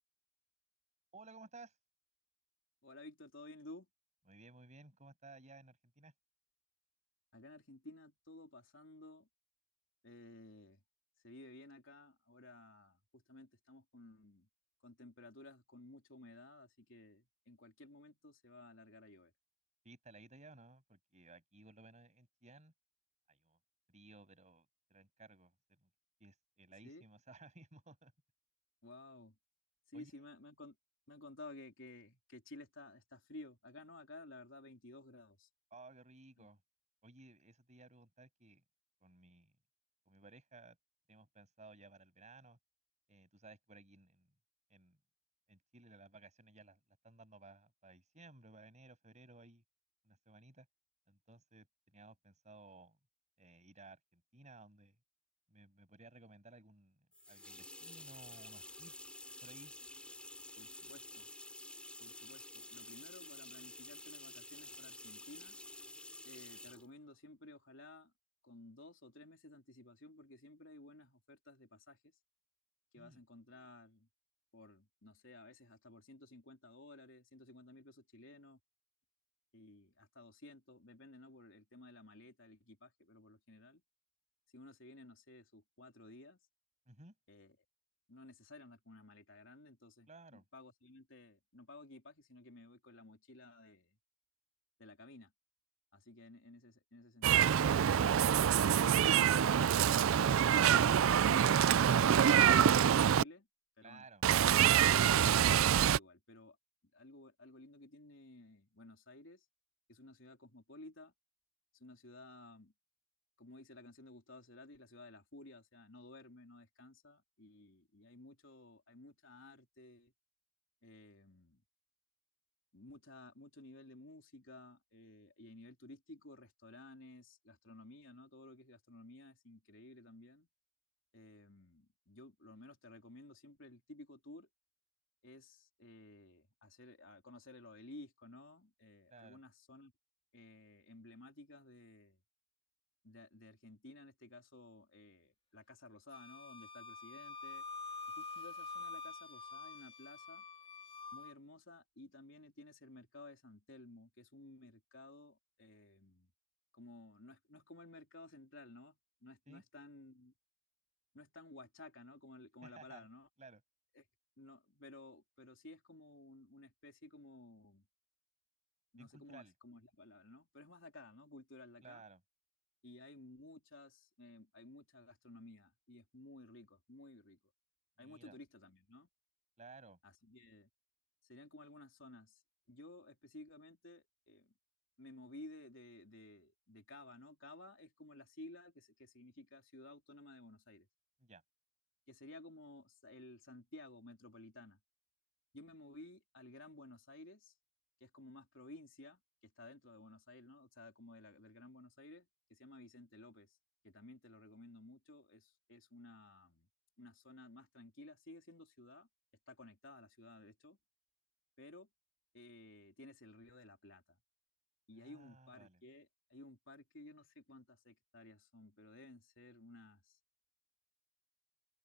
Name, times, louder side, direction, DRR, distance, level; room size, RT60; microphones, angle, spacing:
voice 1, 1.1-1.7 4.3-6.1 19.8-22.7 23.3-23.6 23.9-25.9 26.2-28.1 29.9-30.1 35.7-36.6 37.0-38.6 39.0-39.5 40.1-40.8 41.1-42.6 43.1-44.3 44.7-45.0 45.5-49.6 50.0-50.7 51.1-53.0 53.4-55.0 55.5-58.9 59.4-59.7 72.9-73.2 86.9-87.1 90.1-90.4 103.8-104.2 139.1-139.4 159.5-159.6 162.6-163.1 163.4-163.6 169.0-169.5 171.8-172.2 178.0-178.4 179.6-180.0 191.2-191.4 215.0-215.8, right 3 dB, 35° right, 7.1 m, -58 dB
voice 2, 2.8-3.9 7.3-9.3 10.0-10.8 11.2-14.5 14.8-19.3 26.8-27.0 28.8-29.4 29.9-30.8 31.1-35.5 36.4-36.5 60.6-61.3 62.0-65.6 66.2-68.1 68.4-72.1 72.9-74.1 74.5-78.6 79.5-83.8 84.5-86.4 87.3-87.6 88.1-94.0 94.8-95.3 95.9-99.9 103.8-104.1 104.8-106.6 106.9-109.5 109.9-111.1 111.7-112.7 113.4-120.1 120.8-121.6 122.7-130.5 131.1-134.5 135.2-139.9 140.3-142.2 143.0-147.6 148.1-150.4 151.1-156.3 156.7-160.3 161.1-163.3 163.9-164.0 164.4-167.8 168.9-172.0 172.8-177.4 178.0-179.1 180.0-180.7 181.2-182.4 182.7-184.5 185.0-190.9 192.1-194.8 195.5-197.5 198.0-203.6 203.8-206.7 207.0-209.1 209.5-210.8 211.6-211.9 212.3-214.2 214.9-220.2, left 2 dB, 65° left, 3.8 m, -55 dB
sound 1, 57.1-66.9, left 1 dB, 5° left, 7.3 m, -51 dB
Meow, 97.2-103.2 104.2-106.0, right 9 dB, 80° right, 0.4 m, -26 dB
Wind instrument woodwind instrument, 146.1-151.3, left 4 dB, 30° left, 3.4 m, -47 dB
open air
head